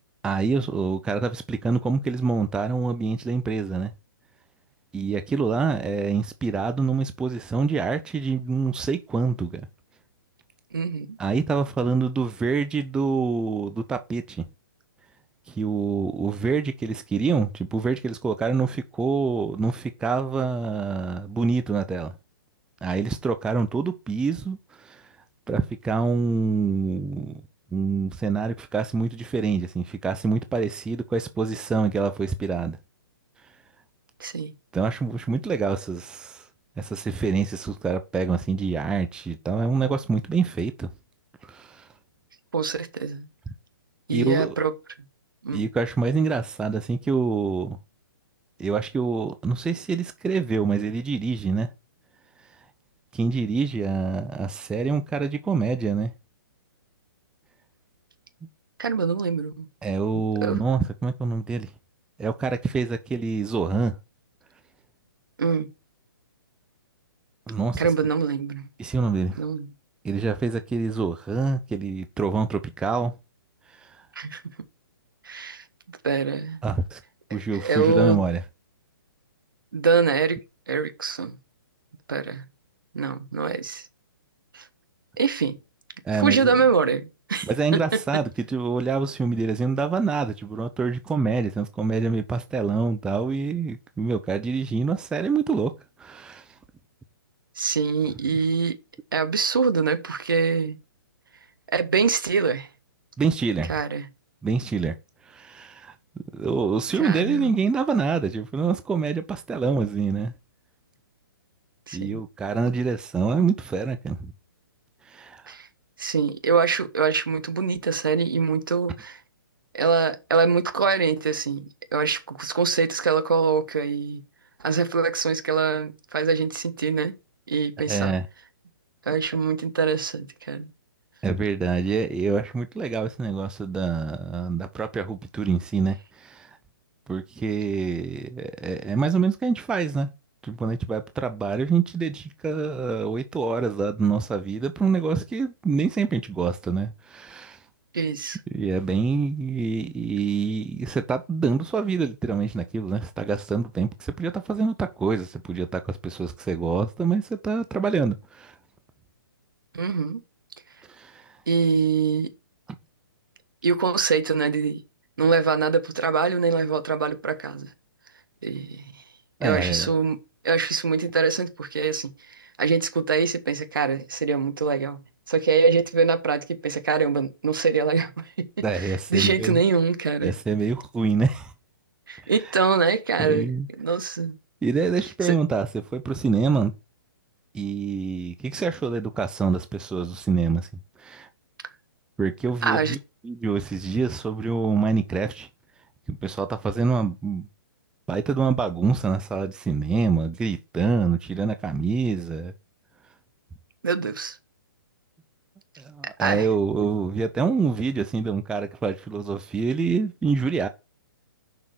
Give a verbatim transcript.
Aí o, o cara tava explicando como que eles montaram o ambiente da empresa, né? E aquilo lá é inspirado numa exposição de arte de não sei quanto, cara. Uhum. Aí tava falando do verde do, do tapete. Que o, o verde que eles queriam, tipo, o verde que eles colocaram não ficou, não ficava bonito na tela. Aí eles trocaram todo o piso pra ficar um, um cenário que ficasse muito diferente, assim, ficasse muito parecido com a exposição em que ela foi inspirada. Sim. Então eu acho, acho muito legal essas, essas referências que os caras pegam assim de arte e tal. É um negócio muito bem feito. Com certeza. E E a o, própria. e o Hum. que eu acho mais engraçado, assim, que o. Eu acho que o. Não sei se ele escreveu, mas ele dirige, né? Quem dirige a, a série é um cara de comédia, né? Caramba, eu não lembro. É o. Eu- Nossa, como é que é o nome dele? É o cara que fez aquele Zohan. hum. Nossa, Caramba, eu não lembro. esqueci o nome dele. Não lembro. Ele já fez aquele Zohan, aquele Trovão Tropical. Pera. Ah, fugiu, É fugiu da o memória. Dan Eric Erickson. Pera. Não, não é esse. Enfim, É, mas, fugiu da memória. mas é engraçado que tipo, eu olhava os filmes dele assim, não dava nada. Tipo, era um ator de comédia, tem umas comédias meio pastelão e tal. E, meu, cara dirigindo a série é muito louca. Sim, e é absurdo, né? Porque é Ben Stiller. Ben Stiller, Cara, Ben Stiller. O, os filmes dele cara, ninguém dava nada, tipo, eram umas comédias pastelão assim, né? E sim. o cara na direção é muito fera, cara. Sim, eu acho, eu acho muito bonita a série e muito. Ela, ela é muito coerente, assim. Eu acho que os conceitos que ela coloca e as reflexões que ela faz a gente sentir, né? E pensar. É, Eu acho muito interessante, cara. é verdade. É- eu acho muito legal esse negócio da, da própria ruptura em si, né? Porque é, é mais ou menos o que a gente faz, né? Tipo, quando a gente vai pro trabalho, a gente dedica oito horas lá da nossa vida pra um negócio que nem sempre a gente gosta, né? Isso. E é bem. E, e você tá dando sua vida literalmente naquilo, né? Você tá gastando tempo que você podia estar fazendo outra coisa, você podia estar com as pessoas que você gosta, mas você tá trabalhando. Uhum. E, e o conceito, né, de não levar nada pro trabalho, nem levar o trabalho para casa. E eu acho isso, É, eu acho isso muito interessante, porque, assim, a gente escuta isso e pensa, cara, seria muito legal. Só que aí a gente vê na prática e pensa, caramba, não seria legal. é, ia De ser jeito meio, nenhum, ia cara. ser meio ruim, né? Então, né, cara? E, Nossa. e daí, deixa eu te Cê- perguntar, você foi pro cinema e o que, que você achou da educação das pessoas do cinema, assim? Porque eu vi, eu Ah, vi um vídeo esses dias sobre o Minecraft, que o pessoal tá fazendo uma baita de uma bagunça na sala de cinema, gritando, tirando a camisa. meu Deus. Aí eu, Ah, eu vi até um vídeo assim de um cara que fala de filosofia, ele injuriar.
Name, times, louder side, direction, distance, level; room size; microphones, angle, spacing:
voice 1, 0.2-3.9 4.9-9.7 11.2-14.4 15.5-22.1 22.8-25.1 25.5-27.4 27.7-32.8 34.7-36.4 36.8-40.9 41.4-41.9 44.1-44.6 45.5-47.8 48.6-51.7 53.1-56.1 59.8-61.7 62.2-64.0 67.5-67.8 68.8-69.4 70.0-73.1 73.8-74.0 76.6-77.0 77.3-78.4 86.0-86.5 87.4-95.7 96.0-96.5 98.3-98.4 103.2-103.7 104.4-104.9 105.2-105.9 106.3-110.3 111.9-114.3 115.1-115.5 127.9-128.2 131.2-136.6 137.1-140.1 140.4-147.6 148.5-158.5 160.9-161.4 169.4-169.9 178.6-179.6 180.2-181.5 182.2-182.3 183.2-183.7 184.6-186.7 187.5-190.7 191.0-191.3 192.2-193.0 193.2-195.5 196.1-197.5 198.1-202.5 205.8-210.7, right 5 dB, 5° right, 0.5 m, -26 dB
voice 2, 10.7-11.2 34.2-34.5 42.5-43.2 44.1-44.7 45.4-45.7 58.8-59.7 60.4-60.6 65.4-65.7 67.8-68.6 69.4-69.7 74.1-74.4 75.2-75.6 76.0-76.6 77.5-78.2 79.7-80.4 80.7-81.4 82.1-82.5 82.9-83.8 84.5-84.6 85.2-85.6 86.2-87.5 97.6-98.8 99.1-100.8 101.7-102.7 103.7-104.1 107.0-107.5 111.9-112.2 115.5-115.7 116.0-119.2 119.7-124.2 124.6-127.1 127.5-128.1 129.0-130.7 147.9-148.4 159.7-160.2 161.5-162.3 163.6-164.8 165.2-167.7 168.4-168.8 169.4-170.2 170.4-172.1 172.6-175.0 175.3-178.5 178.7-180.3 182.1-183.5 183.8-184.4 185.2-185.3 192.6-192.9 203.8-204.4 206.2-206.5, right 5 dB, 65° right, 1.5 m, -24 dB
7.1 x 5.9 x 6.5 m
figure-of-eight pair, 125°, 12 cm